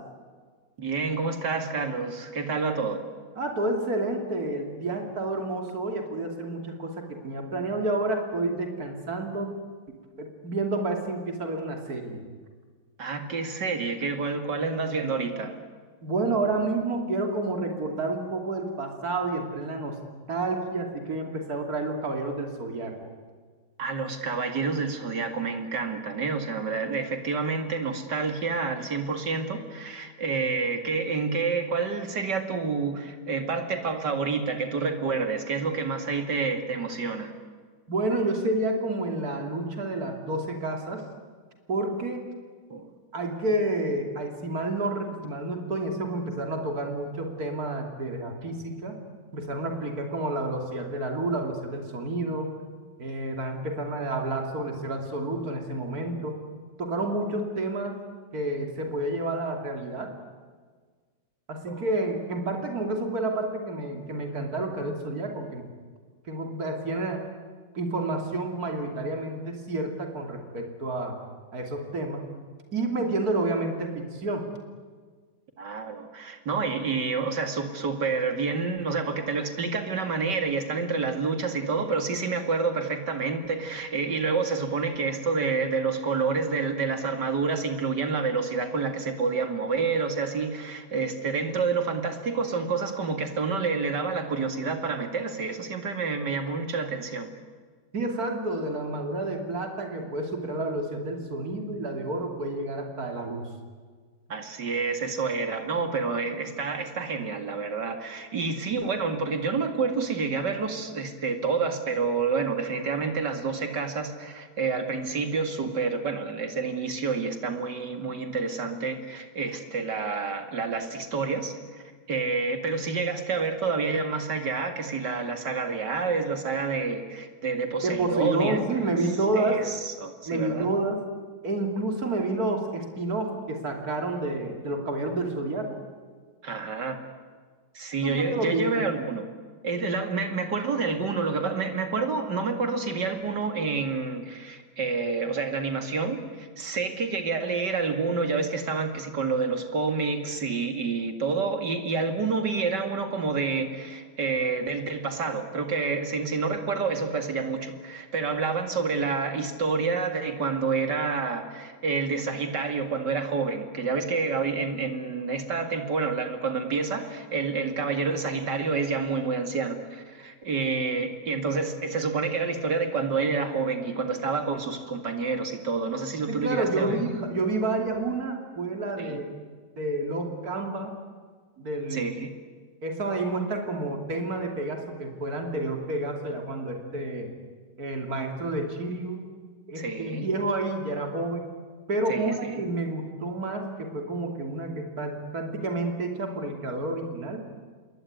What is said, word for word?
Bien, ¿cómo estás, Carlos? ¿Qué tal va todo? Ah, todo excelente. El día ha estado hermoso hoy, he podido hacer muchas cosas que tenía planeado y ahora estoy descansando, eh, viendo para ver si empiezo a ver una serie. Ah, ¿qué serie? ¿Qué, cuál, cuál andas viendo ahorita? Bueno, ahora mismo quiero como recordar un poco del pasado y entrar en la nostalgia, así que voy a empezar otra vez Los Caballeros del Zodiaco. A los Caballeros del Zodiaco me encantan, ¿eh? O sea, ¿verdad? Efectivamente, nostalgia al cien por ciento. Eh, ¿qué- en qué, cuál sería tu eh, parte pa- favorita que tú recuerdes? ¿Qué es lo que más ahí te, te emociona? Bueno, yo sería como en la lucha de las doce casas, porque hay que, hay- si mal no, re- si mal no estoy, en eso empezaron a tocar muchos temas de la física, empezaron a explicar como la velocidad de la luz, la velocidad del sonido, eh, también empezaron a hablar sobre ser absoluto en ese momento, tocaron muchos temas que se podía llevar a la realidad, así que en parte como que eso fue la parte que me, que me encantaron, que era el Zodíaco, que, que hacían información mayoritariamente cierta con respecto a, a esos temas y metiéndolo obviamente en ficción. Claro. No, y, y, o sea, sú- súper bien, o sea, porque te lo explican de una manera y están entre las luchas y todo, pero sí, sí me acuerdo perfectamente. Eh, y luego se supone que esto de, de los colores de, de las armaduras incluían la velocidad con la que se podían mover, o sea, sí, este, dentro de lo fantástico son cosas como que hasta uno le, le daba la curiosidad para meterse, eso siempre me, me llamó mucho la atención. Sí, exacto, de la armadura de plata que puede superar la velocidad del sonido y la de oro puede llegar hasta la luz. Así es, eso era. No, pero eh, está, está genial, la verdad. Y sí, bueno, porque yo no me acuerdo si llegué a verlos este, todas, pero bueno, definitivamente las doce casas eh, al principio, súper, bueno, es el inicio y está muy, muy interesante este, la, la- las historias. Eh, pero sí llegaste a ver todavía ya más allá, que si la, la saga de Hades, la saga de, de, de De Poseidón y Poseidón, sí, me vi demás. todas, Eso, me sí, vi ¿verdad? todas, e incluso me vi los spin-off que sacaron de, de los Caballeros del Zodiaco. Ajá. Sí, ¿Tú yo, no te lo yo llevé viste? alguno. Eh, de la- me, me acuerdo de alguno, lo que pa- me, me acuerdo, no me acuerdo si vi alguno en, eh, o sea, en animación. Sé que llegué a leer alguno, ya ves que estaban que sí con lo de los cómics y, y todo, y, y alguno vi, era uno como de eh, del, del pasado. Creo que, si, si no recuerdo, eso fue hace ya mucho, pero hablaban sobre la historia de cuando era el de Sagitario, cuando era joven, que ya ves que ahori- en, en esta temporada, la- cuando empieza, el, el caballero de Sagitario es ya muy, muy anciano. Eh, y entonces eh, se supone que era la historia de cuando él era joven y cuando estaba con sus compañeros y todo. No sé si tú Sí, lo claro, llegaste a yo ver. vi, yo vi varias. Una fue la de, Sí, de Love Canva, del, sí, eso de ahí muestra como tema de Pegaso, que fue el anterior Pegaso, ya cuando este, el maestro de Shiryu, este el sí, viejo ahí ya era joven. Pero sí, una que sí. me gustó más, que fue como que una que está prácticamente hecha por el creador original,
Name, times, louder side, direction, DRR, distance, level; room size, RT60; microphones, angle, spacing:
voice 1, 0.8-3.0 13.0-15.5 23.8-37.3 42.7-42.9 61.7-61.9 75.6-97.3 104.3-121.8 122.1-128.9 129.4-130.7 136.4-137.0 137.7-139.2 139.6-177.1 179.0-179.2 181.9-182.3 189.8-190.3 192.1-192.6, right 4 dB, 90° right, 6 dB, 3.0 m, -28 dB
voice 2, 3.4-9.5 10.2-12.2 16.0-20.0 20.3-23.1 37.9-41.0 41.7-42.3 43.1-49.0 49.3-52.5 53.0-56.4 56.8-58.0 58.3-60.1 61.5-65.7 66.3-67.2 67.7-71.2 71.5-72.2 72.7-74.4 97.9-103.5 127.8-129.6 130.3-131.0 131.4-135.8 138.0-138.9 176.3-179.3 179.8-180.9 181.6-182.1 182.8-187.3 187.8-189.3 189.7-191.5 191.9-197.4, right 2 dB, 60° right, 3 dB, 3.3 m, -29 dB
27.5 x 22.0 x 9.6 m, 1.5 s
omnidirectional pair, 1.8 m